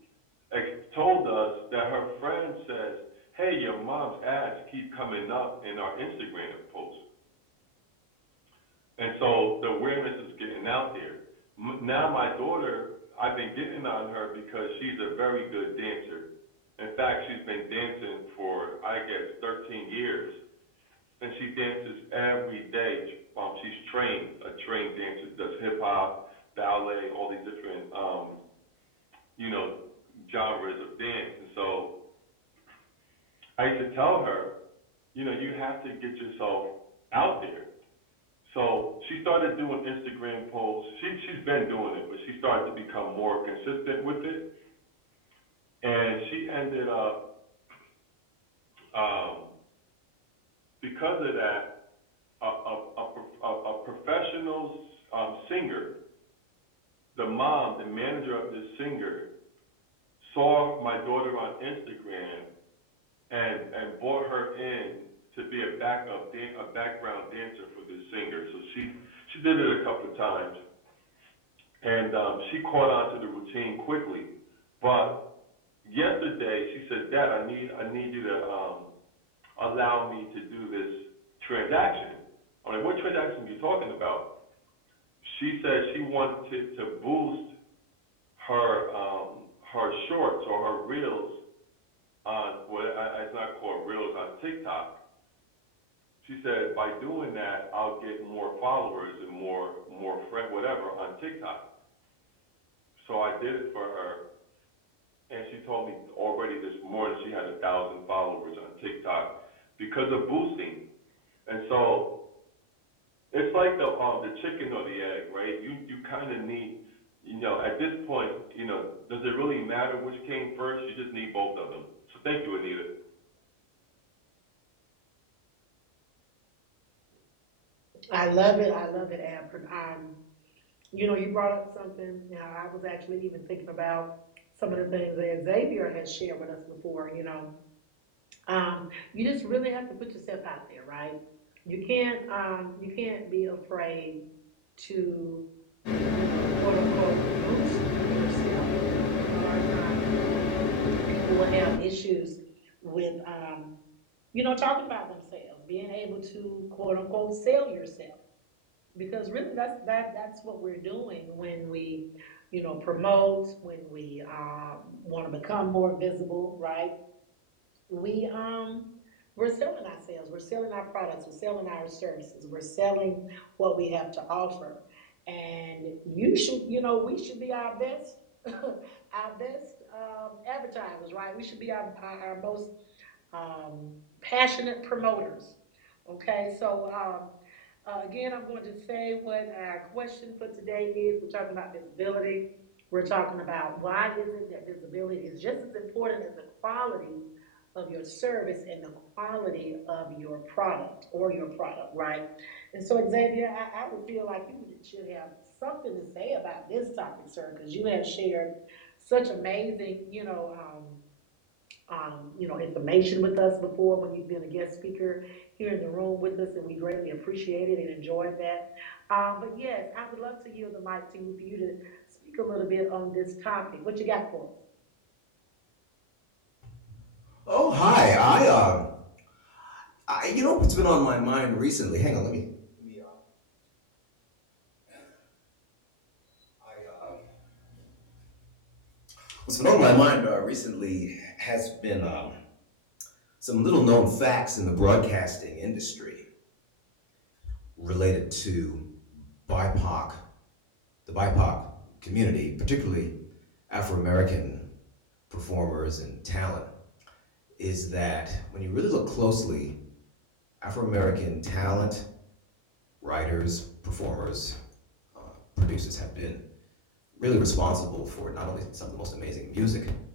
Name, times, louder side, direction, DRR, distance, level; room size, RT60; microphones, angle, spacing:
voice 1, 0.5-2.9 3.3-6.9 9.0-11.2 11.6-16.2 16.8-20.3 21.2-23.0 23.4-26.1 26.6-28.4 29.4-29.7 30.1-31.8 32.7-32.8 33.6-34.5 35.1-36.6 37.1-37.6 38.5-44.4 45.8-47.1 48.8-49.5 50.9-51.6 52.4-52.8 53.1-54.7 55.1-55.9 57.2-59.2 60.2-62.4 63.3-65.0 65.4-70.5 71.8-74.2 74.8-75.1 75.9-78.9 79.6-81.0 81.4-82.2 82.6-84.2 85.2-87.4 88.4-91.3 92.2-94.8 96.2-101.6 103.0-104.2 105.3-109.2 109.8-110.7 111.5-112.1 113.3-116.7 117.2-122.9, right 3 dB, 60° right, 0 dB, 0.6 m, -30 dB
voice 2, 128.1-130.1 130.9-134.1 134.6-137.5 138.5-141.1 141.7-144.2 144.8-145.4 146.1-147.8 148.0-148.7 149.2-150.1 151.1-152.4 152.8-153.7 154.3-158.1 158.9-166.9 167.9-168.8 169.4-178.0 178.4-179.6 179.9-182.6 183.0-184.0 184.2-185.5 186.1-192.4 192.9-196.3 196.6-197.2 197.7-198.9 199.2-205.3 205.6-211.0 211.9-224.5, right 6 dB, 80° right, 6 dB, 1.0 m, -31 dB
sound 1, 145.9-151.8, left 4 dB, 70° left, 0.9 m, -27 dB
voice 3, 227.5-228.8 229.5-232.4 232.8-233.1 234.9-235.0 236.6-237.2 239.2-242.4 243.4-246.1 247.8-248.8 249.1-250.2 251.1-251.5 252.0-253.1 253.7-254.6 255.3-256.6 257.6-259.7 260.6-262.0 263.0-264.6 265.1-266.4 267.2-270.0, left 1 dB, 55° left, -1 dB, 0.6 m, -25 dB
2.4 x 2.0 x 3.8 m, 0.70 s
omnidirectional pair, 1.4 m